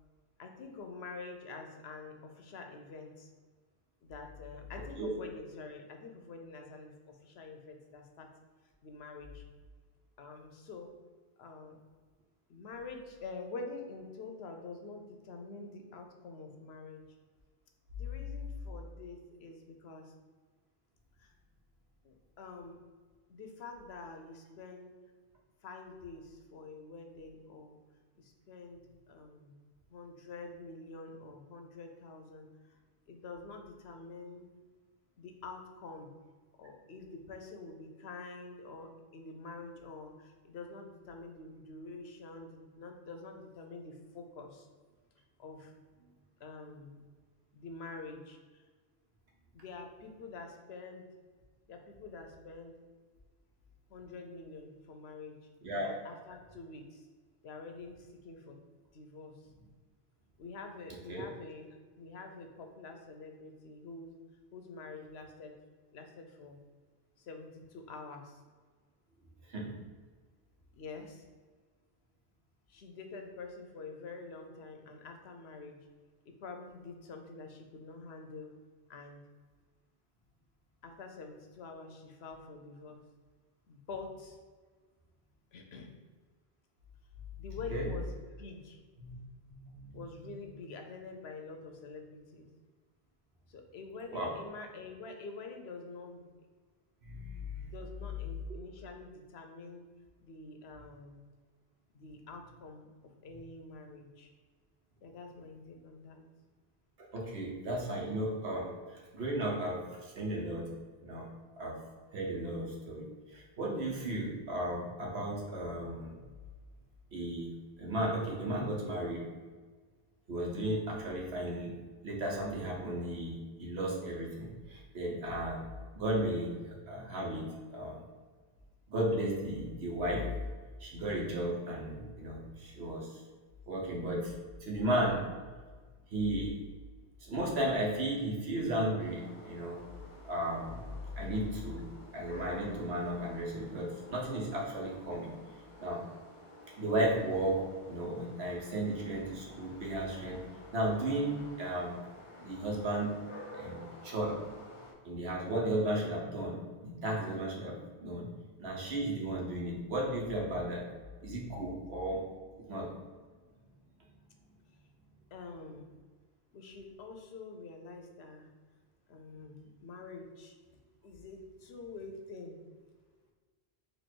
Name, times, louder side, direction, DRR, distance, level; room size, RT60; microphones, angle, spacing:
voice 1, 0.4-3.3 4.0-8.3 8.8-9.4 10.2-10.9 11.4-11.8 12.5-17.0 18.0-20.1 21.2-21.3 22.0-22.8 23.3-24.9 25.6-27.8 28.2-29.6 29.9-32.8 33.1-34.5 35.2-36.1 36.6-44.7 45.4-45.7 46.4-47.0 47.5-48.6 49.5-51.1 51.7-52.8 53.9-55.4 55.8-57.1 57.4-58.6 58.9-59.3 60.4-64.1 64.5-65.5 65.9-66.6 67.2-68.4 70.7-71.2 72.7-75.8 76.3-78.5 78.9-79.2 80.8-83.0 83.7-84.4 85.5-86.0 87.4-88.8 89.9-92.5 93.5-96.3 97.6-99.8 100.2-101.2 101.9-104.3 105.0-106.2 165.3-165.9 166.5-168.5 169.1-170.6 171.0-172.6, left 3 dB, 80° left, 4 dB, 0.9 m, -47 dB
voice 2, 55.6-55.9 61.1-61.2 69.5-69.7 87.7-87.9 89.0-89.1 89.5-90.1 94.1-94.3 97.0-97.5 107.1-110.7 111.0-111.3 111.6-111.8 112.1-116.1 117.1-119.3 120.3-121.7 122.0-125.7 125.9-128.0 128.9-130.3 130.8-133.2 133.7-134.3 134.6-135.3 136.1-136.5 137.2-139.8 140.2-140.8 141.2-145.3 145.8-146.1 146.8-150.4 150.7-152.0 152.4-153.1 153.5-154.4 155.0-158.3 158.6-160.9 161.2-162.2 162.6-162.9, right 1 dB, 75° right, -2 dB, 1.2 m, -34 dB
sound 1, 139.0-154.9, left 1 dB, 30° left, 1.1 m, -52 dB
4.5 x 2.7 x 4.4 m, 1.4 s
omnidirectional pair, 1.1 m